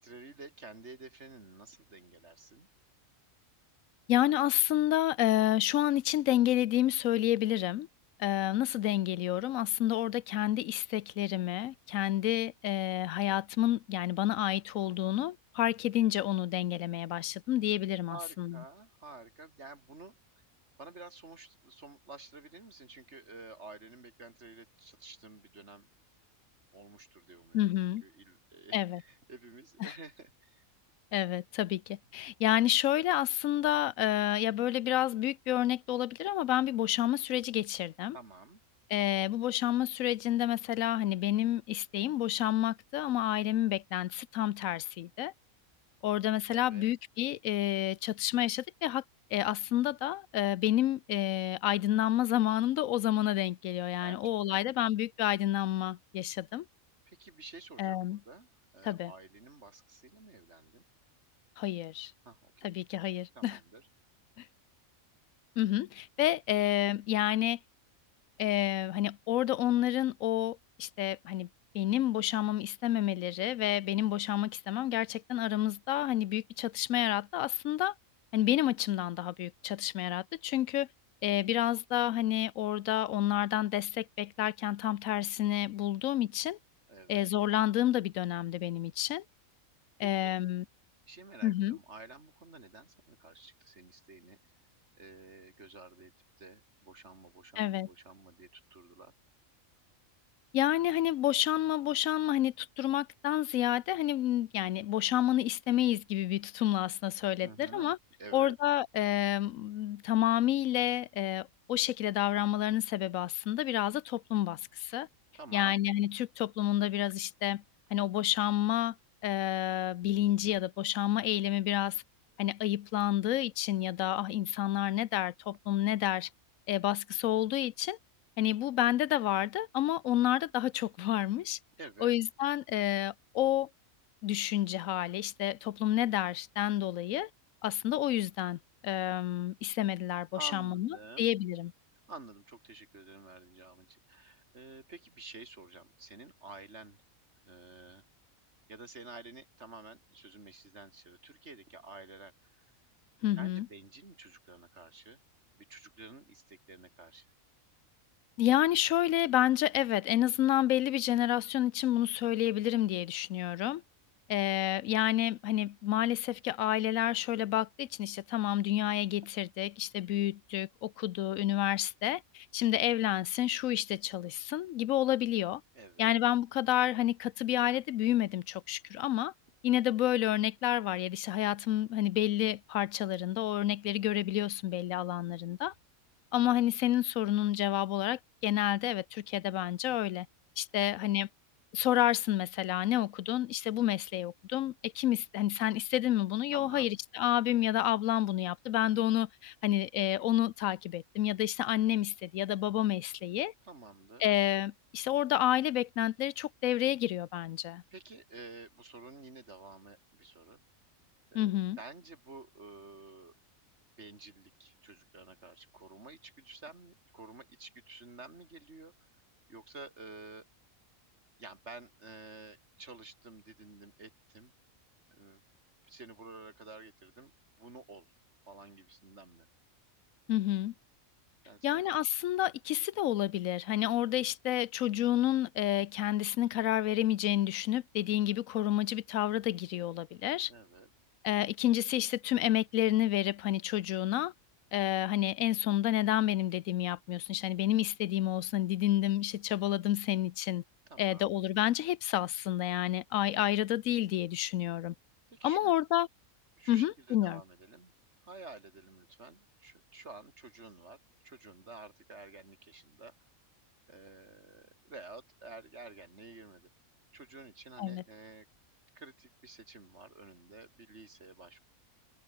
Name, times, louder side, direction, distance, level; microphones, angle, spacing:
voice 1, 0.0-2.7 18.1-20.4 20.8-25.9 26.7-27.6 28.0-30.6 38.1-38.6 46.5-46.9 54.0-54.2 54.5-54.8 57.1-60.8 62.3-62.7 63.4-63.9 86.9-87.3 90.0-90.4 91.1-94.4 95.0-96.1 96.4-99.1 107.4-107.9 108.2-108.6 115.3-115.8 131.8-132.1 140.4-141.4 142.1-147.0 147.4-148.0 148.7-152.7 153.4-155.2 155.5-157.3 175.7-176.2 190.8-190.9 196.5-197.0 203.6-204.2 207.9-210.6 211.3-213.3 214.0-218.9 219.5-220.5 221.4-224.5 225.2-225.4 225.9-227.3 227.6-228.1 228.5-229.5 231.5-231.8 240.5-240.9 250.9-251.3 255.3-255.8 256.6-257.9 258.2-261.0 261.2-263.1 263.9-266.7 267.1-268.5 269.0-271.6, right 3 dB, 50° right, 3.8 m, -50 dB
voice 2, 4.1-7.9 8.2-18.6 27.5-28.0 28.7-29.0 29.8-29.9 31.1-38.2 38.9-45.3 46.0-49.0 49.3-56.6 57.8-58.2 58.8-59.1 61.6-62.1 62.6-63.6 64.4-64.5 65.6-67.6 68.4-71.5 71.7-77.9 78.3-80.9 81.2-86.6 87.1-89.2 90.0-90.6 91.4-91.8 97.6-97.9 100.5-108.0 108.3-115.1 115.5-117.6 117.9-118.9 119.2-122.0 122.4-126.3 126.7-128.0 128.4-131.6 132.0-133.7 134.2-137.3 137.6-140.9 141.2-141.7 153.2-153.7 158.4-163.8 164.3-175.6 176.0-179.3 179.6-185.7 186.3-190.3 190.6-191.3 191.7-203.5 204.2-207.8 211.3-211.8 230.3-230.7 231.6-240.5 241.2-244.3 244.7-250.6 251.0-254.9 255.4-256.1 256.7-257.4 267.8-268.0, left 14 dB, 75° left, 1.0 m, -29 dB
omnidirectional pair, 1.4 m